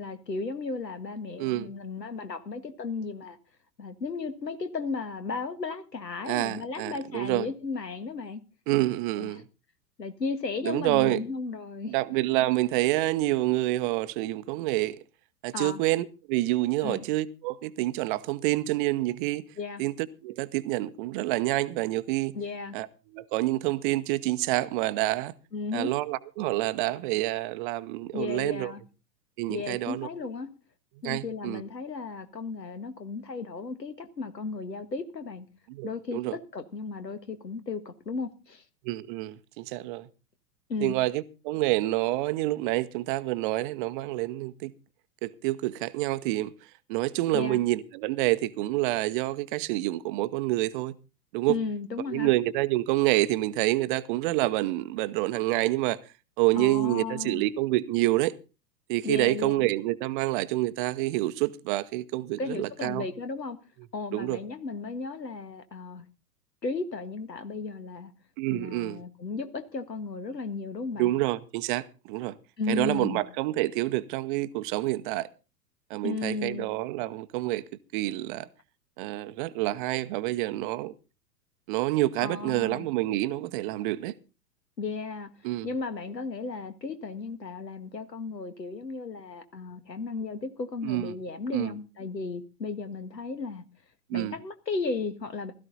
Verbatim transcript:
Là, kiểu, giống như là, ba mẹ Ừm. mình á mà đọc mấy cái tin gì mà mà giống như mấy cái tin mà ba bắp lá cải rồi À, ba lác à, ba đúng xàm gì rồi. ở trên mạng đó bạn, Ừm, ừm, là ừm. là chia sẻ cho Đúng mình rồi, xong rồi đặc biệt là mình thấy, a, nhiều người họ sử dụng công nghệ, à, chưa Ờ. quen, ví dụ như họ Ừm. chưa có cái tính chọn lọc thông tin, cho nên những cái Yeah. tin tức người ta tiếp nhận cũng rất là nhanh và nhiều khi, Yeah. à, có những thông tin chưa chính xác mà đã, Ừm à, hứm. lo lắng hoặc là đã phải, à, làm ồn Yeah, lên rồi, yeah. thì những Yeah, cái chính đó nó xác luôn á. Nên chi ngay, là ừm. mình thấy là công nghệ nó cũng thay đổi cái cách mà con người giao tiếp đó bạn, Đúng rồi, đôi khi đúng rồi. tích cực nhưng mà đôi khi cũng tiêu cực, đúng hông? Ừm, ừm, chính xác rồi. Thì Ừm. ngoài cái công nghệ nó như lúc nãy chúng ta vừa nói đấy, nó mang lến những tích cực, tiêu cực khác nhau thì nói chung là Yeah. mình nhìn lại vấn đề thì cũng là do cái cách sử dụng của mỗi con người thôi, đúng không? Ừm, đúng Có rồi những ha. người người ta dùng công nghệ thì mình thấy người ta cũng rất là bận bận rộn hàng ngày, nhưng mà hầu Ờ. như người ta xử lý công việc nhiều đấy, thì khi Yeah, đấy công yeah. nghệ người ta mang lại cho người ta cái hiệu suất và cái công việc Cái rất hiệu là suất làm cao. việc đó, đúng hông? Ừm, Ồ, đúng mà rồi. bạn nhắc mình mới nhớ là, ờ, trí tuệ nhân tạo bây giờ là Ừm, là ừm. cũng giúp ích cho con người rất là nhiều, đúng hông bạn? Đúng rồi, chính xác, đúng rồi. Cái đó là một mặt Ừm. không thể thiếu được trong cái cuộc sống hiện tại. Và mình thấy cái Ừm. đó là một công nghệ cực kỳ là, ờ, rất là hay và bây giờ nó nó nhiều cái bất ngờ lắm mà Ờ. mình nghĩ nó có thể làm được đấy. Yeah, nhưng Ừm. mà bạn có nghĩ là trí tuệ nhân tạo làm cho con người, kiểu, giống như là, ờ, khả năng giao tiếp của con người Ừm, bị giảm đi hông? ừm. Tại vì bây giờ mình thấy là bạn thắc Ừm. mắc cái gì hoặc là bạn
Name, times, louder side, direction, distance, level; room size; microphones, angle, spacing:
voice 1, 0.0-3.4 3.8-8.4 9.2-9.3 10.0-11.9 15.5-15.8 16.8-17.1 19.6-19.8 22.3-22.8 25.5-25.9 28.1-28.8 29.5-30.5 31.0-35.5 35.8-38.6 40.7-41.0 47.3-47.6 51.5-52.3 56.6-57.5 59.0-59.7 62.4-63.6 63.9-66.1 66.6-68.1 68.5-71.1 72.6-73.2 76.0-76.7 82.2-82.9 84.8-85.3 85.6-93.6 94.1-95.5, left 4 dB, 80° left, 1.8 m, -35 dB
voice 2, 1.4-1.7 6.2-7.5 8.7-9.4 10.6-11.2 11.9-15.0 15.4-19.4 19.8-22.4 22.7-22.9 23.1-25.3 25.7-28.7 29.4-30.1 31.0-31.6 35.7-36.4 38.8-40.1 40.8-44.7 45.2-46.5 46.9-50.9 51.3-51.6 52.1-56.0 56.4-58.3 58.9-63.0 64.1-64.4 68.4-69.0 71.0-72.3 72.7-75.3 75.9-77.6 77.9-78.5 79.0-80.9 81.7-84.1 85.4-85.7 90.8-91.1 91.5-91.8 94.1-94.3, right 17 dB, 30° right, 0.8 m, -28 dB
16.0 x 13.5 x 4.0 m
figure-of-eight pair, 105°, 49 cm